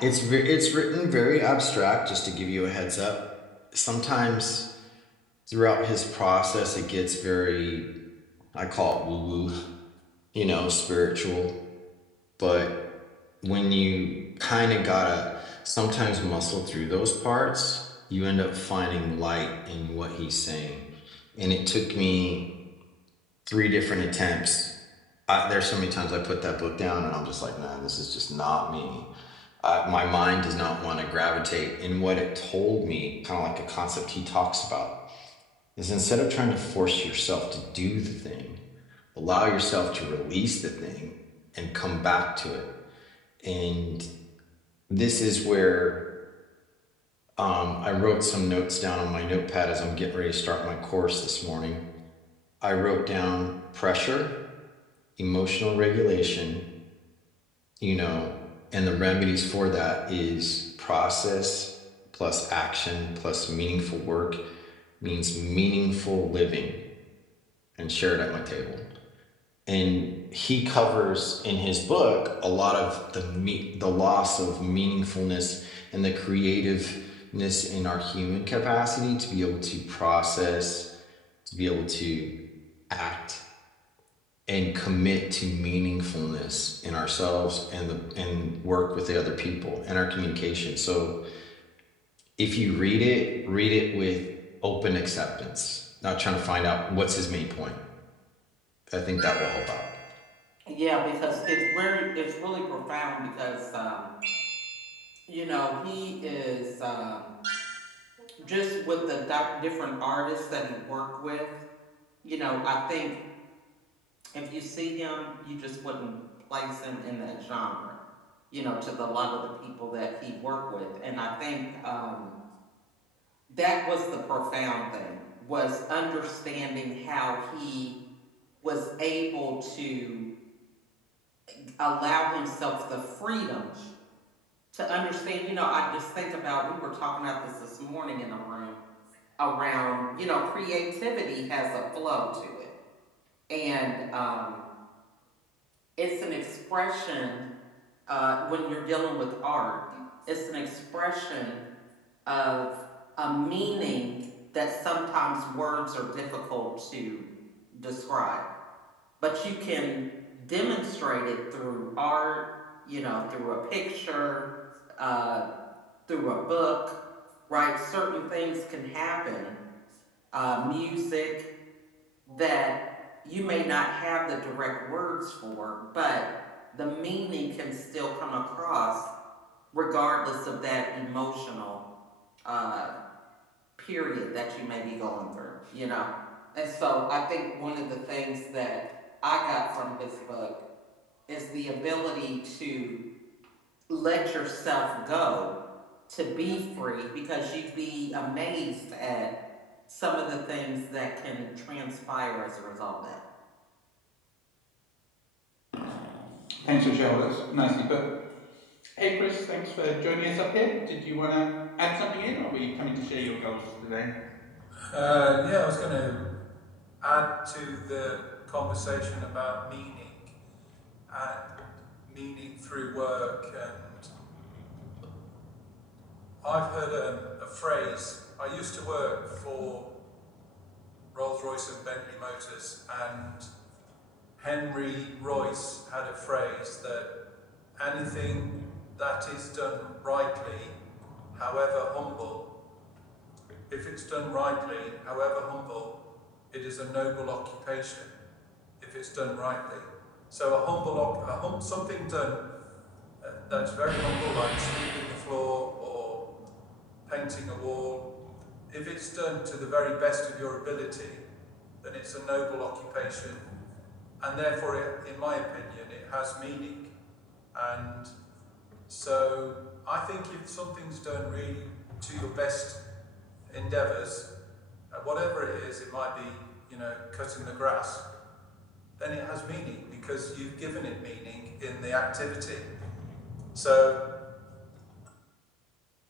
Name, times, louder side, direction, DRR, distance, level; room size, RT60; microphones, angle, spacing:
voice 1, 0.0-3.2 3.7-4.7 5.5-7.9 8.5-9.7 10.3-11.5 12.4-12.7 13.4-14.1 14.4-17.8 18.1-20.8 21.1-22.4 23.5-24.7 25.3-35.3 35.8-38.6 39.2-41.1 41.5-42.7 43.4-44.1 44.9-46.0 47.4-51.8 52.6-54.3 55.2-56.6 57.8-58.3 58.7-61.7 62.1-64.7 65.0-66.8 67.8-68.8 69.7-80.9 81.5-82.3 82.9-83.4 84.5-91.5 92.4-94.2 94.6-97.8 98.9-99.8, left 3 dB, 30° left, 3 dB, 0.4 m, -27 dB
sound 1, 99.2-100.1 101.4-102.4 104.2-105.1 107.4-108.0, right 3 dB, 85° right, 0.3 m, -33 dB
voice 2, 100.7-104.1 105.3-107.3 108.2-111.5 112.2-113.2 114.3-116.2 116.5-118.0 118.5-122.3 123.6-128.0 128.6-130.3 131.5-133.9 134.7-138.8 139.4-142.7 143.5-144.6 146.0-147.5 148.1-150.0 150.3-151.6 152.3-152.7 153.2-154.2 154.5-157.3 157.7-158.4 159.2-160.0 160.4-162.4 162.9-164.5 165.0-165.5 166.1-167.0 167.5-169.6 170.3-171.4 172.3-172.8 173.2-176.3 176.7-179.0 179.7-181.8 182.4-182.9 183.8-186.1 186.5-188.8 189.2-190.5 191.3-193.0 193.9-195.5 196.1-199.3 199.9-203.2, right 2 dB, 50° right, 0 dB, 0.7 m, -31 dB
voice 3, 206.3-208.0 209.0-211.4 211.8-214.1, left 2 dB, 90° left, 1 dB, 0.5 m, -28 dB
voice 4, 214.6-216.5 217.0-220.5 221.1-221.7 222.1-229.8 230.4-230.5 231.0-233.5 234.4-237.1 237.7-242.4 243.2-245.9 246.5-248.1 248.8-250.0 250.3-266.9 267.5-268.1 268.9-269.6 269.8-272.9 273.5-274.2 274.9-276.4 276.7-278.0 279.0-284.7 285.0-285.1, left 2 dB, 10° left, -2 dB, 0.7 m, -33 dB
sound 2, 253.9-255.7, equal, 15° right, 1.1 m, -35 dB
2.7 x 2.2 x 3.0 m, 1.4 s
hypercardioid pair, 90°, 0 cm